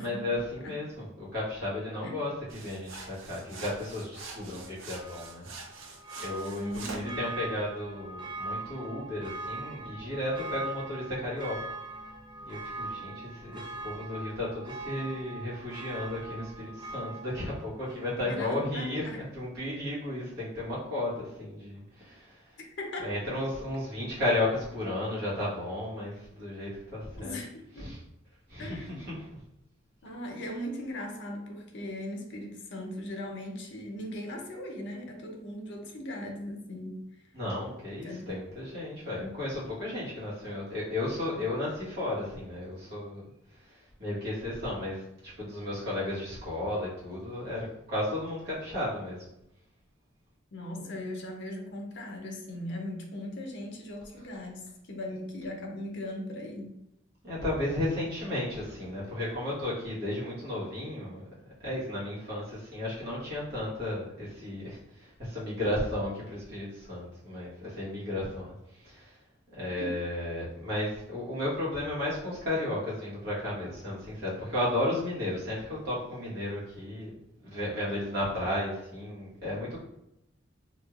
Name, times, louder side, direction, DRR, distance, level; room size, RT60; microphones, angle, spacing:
voice 1, 0.0-2.3 2.6-5.4 6.2-11.6 12.4-22.4 23.0-27.4 27.8-28.0 28.5-29.4 37.3-43.3 44.0-49.2 57.2-61.2 61.6-64.8 65.2-68.5 68.8-69.1 69.5-77.1 77.4-79.8, left 1 dB, 60° right, -8 dB, 1.3 m, -34 dB
sound 1, 2.5-7.2, right 3 dB, 80° right, 0.5 m, -44 dB
Church bell, 4.9-18.6 19.0-19.1, right 2 dB, 25° right, 0.3 m, -42 dB
voice 2, 6.5-7.2 18.1-19.3 22.8-23.2 27.2-27.9 28.6-29.2 30.0-37.0 38.0-38.3 50.5-56.7 69.6-70.0, left 1 dB, 65° left, 2 dB, 0.6 m, -39 dB
3.1 x 2.6 x 2.4 m, 0.84 s
head